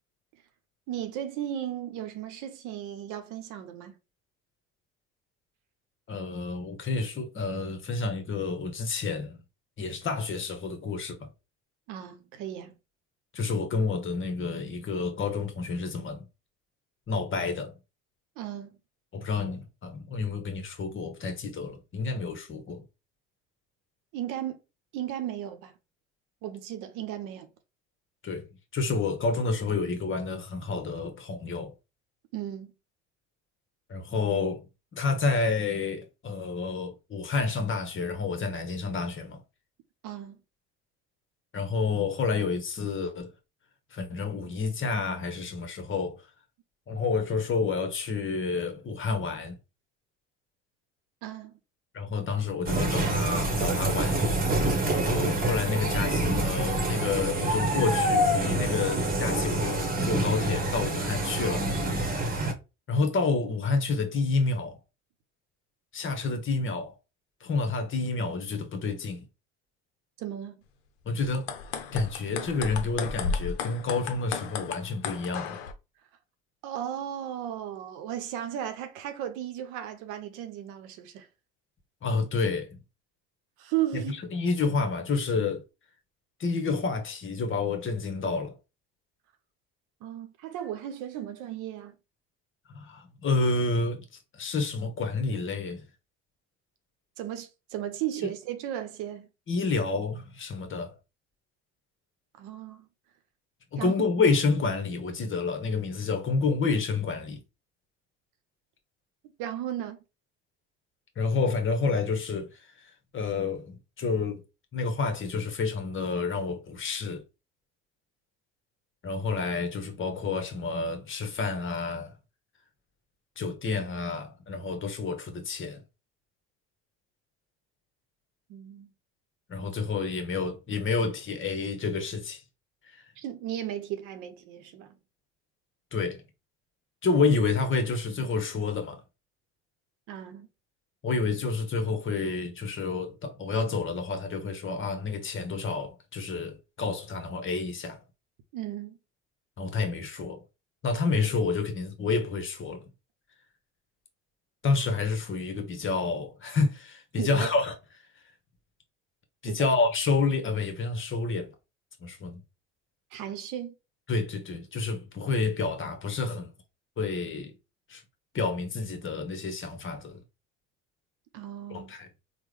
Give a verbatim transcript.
你最近有什么事情要分享的吗？呃，我可以说，呃，分享一个我之前也是大学时候的故事吧，啊，可以啊。就是我跟我的那个一个高中同学是怎么闹掰的。嗯，我不知道你啊，我有没有跟你说过，我不太记得了，应该没有说过。应该应该没有吧？我不记得，应该没有。对，就是我高中的时候有一个玩的很好的朋友，嗯然后他在呃武汉上大学，然后我在南京上大学嘛。啊然后后来有一次，反正五一假还是什么时候，然后我就说我要去武汉玩，啊然后当时我就找他找他玩进去。后来那个假期呢，那个我就过去五一那个假期我坐高铁到武汉去了，然后到武汉去的第一秒，下车的第一秒碰到他的第一秒，我就觉得不对劲。怎么了？我觉得感觉这个人给我的感觉跟高中的时候完全不一样了。哦，我想起来，他开口第一句话就把你震惊到了，是不是？哦，对，也不是第一句话吧，就是第一个话题就把我震惊到了。哦，他在武汉学什么专业啊？呃，是什么管理类、怎么怎么净学医些这些？医疗什么的，哦，然后公共卫生管理，我记得了，那个名字叫公共卫生管理。然后呢？然后反正后来就是，呃，就那个话题就是非常的让我不适。然后后来就是包括什么吃饭啊、酒店啊，然后都是我出的钱。嗯，然后最后也没有也没有提 A A 这个事情。是你也没提，他也没提，是吧？对，就我以为他会就是最后说的嘛，啊。我以为就是最后会就是到我要走了的话，他就会说啊那个钱多少，就是告诉他，然后 A 一下。嗯。然后他也没说，那他没说，我就肯定我也不会说了。当时还是处于一个比较比较比较收敛，呃不也不像收敛吧，怎么说呢？含蓄。对对对，就是不会表达，不是很会表明自己的那些想法的状哦，态。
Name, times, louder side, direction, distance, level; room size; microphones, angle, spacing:
voice 1, 0.9-4.0 11.9-12.8 18.4-18.8 24.1-24.6 24.9-25.8 26.4-27.5 32.3-32.7 40.0-40.4 51.2-51.6 70.2-70.5 76.6-81.3 83.6-84.1 90.0-91.9 97.2-99.3 102.4-102.9 103.8-103.9 109.4-110.0 128.5-128.9 133.2-135.0 140.1-140.5 148.5-149.0 157.2-157.5 159.4-159.7 163.1-163.7 171.3-171.9, right 11 dB, 70° right, 0.8 m, -35 dB
voice 2, 6.1-9.4 9.8-11.3 13.3-16.3 17.1-17.7 19.1-22.8 28.2-31.7 33.9-34.6 34.9-39.4 41.5-43.3 43.9-46.2 46.9-49.6 51.9-54.2 54.9-61.7 62.9-64.8 65.9-66.9 67.4-69.3 71.1-71.5 71.9-75.6 82.0-82.8 83.9-85.6 86.4-88.5 92.7-94.0 94.3-95.8 99.5-100.9 103.7-107.4 111.2-112.5 113.1-114.4 114.7-117.2 119.0-122.1 123.4-125.8 129.5-132.4 135.9-136.2 137.0-139.0 141.0-148.0 149.6-150.4 150.8-152.9 154.6-157.7 159.4-161.5 162.0-162.4 164.1-166.5 167.0-167.5 167.9-168.0 168.3-170.2 171.7-172.1, left 4 dB, 40° left, 1.0 m, -29 dB
sound 1, 52.6-62.5, right 1 dB, 25° right, 1.1 m, -26 dB
sound 2, 71.3-75.7, left 5 dB, 85° left, 0.6 m, -34 dB
3.5 x 2.2 x 3.2 m
hypercardioid pair, 65°, 32 cm